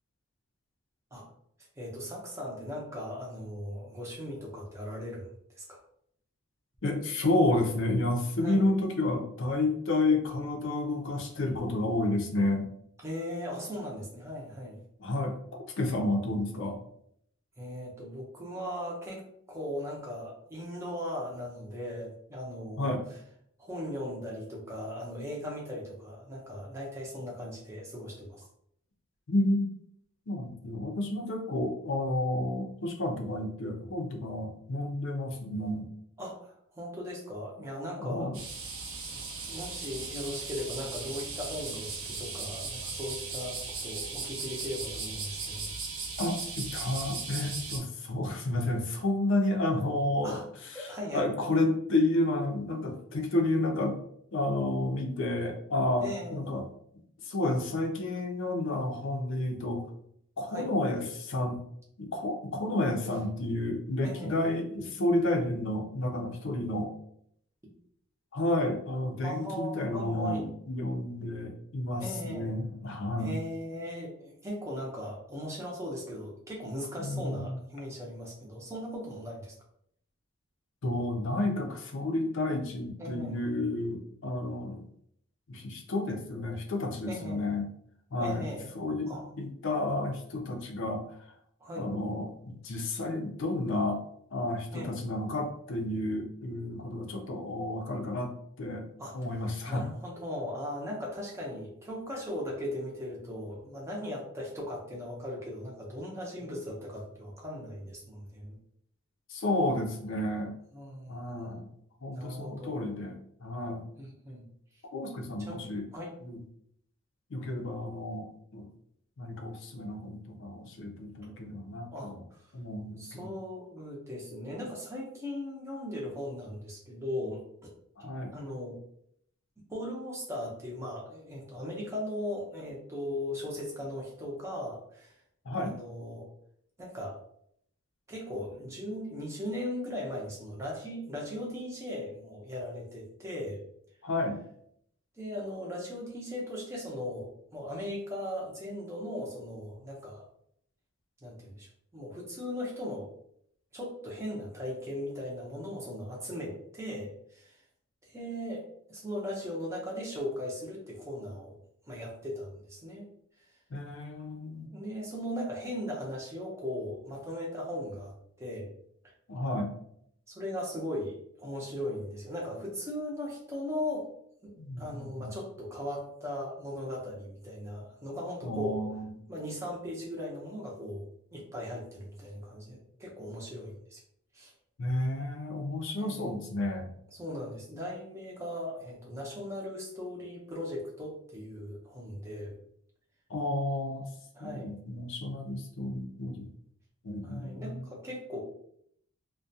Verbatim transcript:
あ、えっと、サクさんってなんか、あの、ご趣味とかってあられるんですか？え、そうですね。休みのはい。時は大体体を動かしていることが多いですね。えー、あ、そうなんですね。はい、はい。はい。コスケさんはどうですか？えっと、僕は結構なんか、インドアなので、あの、はい。本読んだりとか、あの、映画見たりとか、なんか、大体そんな感じで過ごしてます。うん、そうなんですね。私も結構、あの、図書館とか行って本とか読んでますね。あ、本当ですか？いや、なんか、はい。もしよろしければ、なんかどういった本がお好きとか、なんかそういったことをお聞きできればと思うんですけど。あ、いた、えーっと、そうすみません。そんなに、あの、あ、はいははい、い。これっていうのは、なんか適当になんか、あの、見て、あ、なんええ、か、そうです。最近読んだ本で言うと、はい。近衛さん、こ近衛さんっていう歴ええ、代総理大臣の中の一人の、はい、あの、あ伝記みたいなあ、ものをはい。読んでいまえすね。え、はい。ええ、結構なんか面白そうですけど、結構難うしそうなんイメージありますけど、そんなこともないですか？と、内閣総理大臣ってええ、いう、あの、ひ人ですよね。人たちですよええ、ね。えはい。え、そういあ、った人たちが、あはい。の、実際どんなあ人たええ、ちなのかっていういうことがちょっとわかるかなってあ、思いました。なるほど。あー、なんか確かに教科書だけで見てると、まあ、何やった人かっていうのはわかるけど、なんかどんな人物だったかってわかんないですもんね。そうですね。うはい。ん、本当なるその通ほど。りで。はい。うんうん。康介さん、じゃあ、もし、はい。よければ、あの、何かおすすめの本とか教えていただければなあ、と思うんですけど。そうですね。なんか最近読んでる本なんですけど、はい。あの、ポール・オースターっていう、まあ、えっと、アメリカの、えっと、小説家の人が、あはい。の、なんか、結構じゅう、にじゅうねんぐらい前にそのラジ、ラジオ ディージェー もやられてて、はい。で、あの、ラジオ ディージェー としてその、もうアメリカ全土のその、なんか、なんて言うんでしょう。もう普通の人のちょっと変な体験みたいなものをその集めて、で、そのラジオの中で紹介するってコーナーを、まあ、やってたんですね。えー、で、そのなんか変な話をこうまとめた本があって、はい。それがすごい面白いんですよ。なんか普通の人の、うあの、まあ、ちょん、っと変わった物語みたいなのが本当こおー、う、まあ、に、さんページぐらいのものがこう、いっぱい入ってるみたいな感じで、結構面白いんですよ。ねえ、面白そうでええ、すね。そうなんです。題名が、えっと、ナショナルストーリープロジェクトっていう本で、ああ、そうはい。ですね。ナショナルストーリープロジェクト。うはい。なんん、か結構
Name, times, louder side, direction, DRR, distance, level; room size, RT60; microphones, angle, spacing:
voice 1, 1.8-5.3 5.6-5.8 8.4-8.6 13.0-14.8 17.6-19.2 19.5-23.0 23.6-28.5 36.2-38.4 39.1-45.7 50.2-50.4 50.7-51.3 56.0-56.6 60.5-60.7 64.0-64.5 69.2-70.4 72.0-72.5 73.2-79.5 83.0-83.5 87.1-87.5 88.2-88.7 89.1-89.3 91.6-91.9 94.7-95.0 99.0-99.3 99.7-108.6 110.7-111.5 112.1-112.9 114.0-114.5 115.4-115.6 115.9-116.1 121.9-122.4 123.0-127.7 128.0-128.8 129.7-135.1 135.6-136.3 136.8-137.2 138.1-143.6 145.2-150.3 151.2-153.1 153.7-157.6 158.0-158.6 158.9-161.6 161.9-163.1 164.6-168.1 168.4-168.7 169.0-169.1 170.3-174.1 174.4-174.5 174.8-178.8 179.3-184.0 184.3-184.5 185.9-186.4 187.1-192.5 194.3-194.7 197.2-198.4, left 1 dB, 15° right, -3 dB, 0.6 m, -38 dB
voice 2, 6.8-12.7 15.0-15.4 15.8-16.8 22.8-23.0 29.3-29.8 30.3-35.9 38.0-38.4 46.2-50.4 50.7-54.0 54.3-56.7 57.2-59.9 60.4-61.6 62.0-66.9 68.3-73.4 77.0-77.6 80.8-84.8 85.5-87.7 88.1-88.5 88.7-91.0 91.8-94.0 94.3-98.3 98.6-98.9 99.1-99.9 109.3-110.5 111.1-111.7 112.0-113.1 113.4-113.9 114.9-115.9 116.2-116.4 117.3-118.7 119.2-122.2 122.5-123.3 128.0-128.3 135.5-135.7 144.0-144.4 163.7-164.7 169.3-169.7 174.6-175.3 178.4-179.1 184.8-186.9 193.3-194.0 194.4-196.5 197.0-197.8, left 2 dB, 60° left, 2 dB, 0.5 m, -31 dB
sound 1, 38.3-47.8, right 4 dB, 75° right, 0.6 m, -37 dB
2.3 x 2.2 x 2.6 m, 0.69 s
head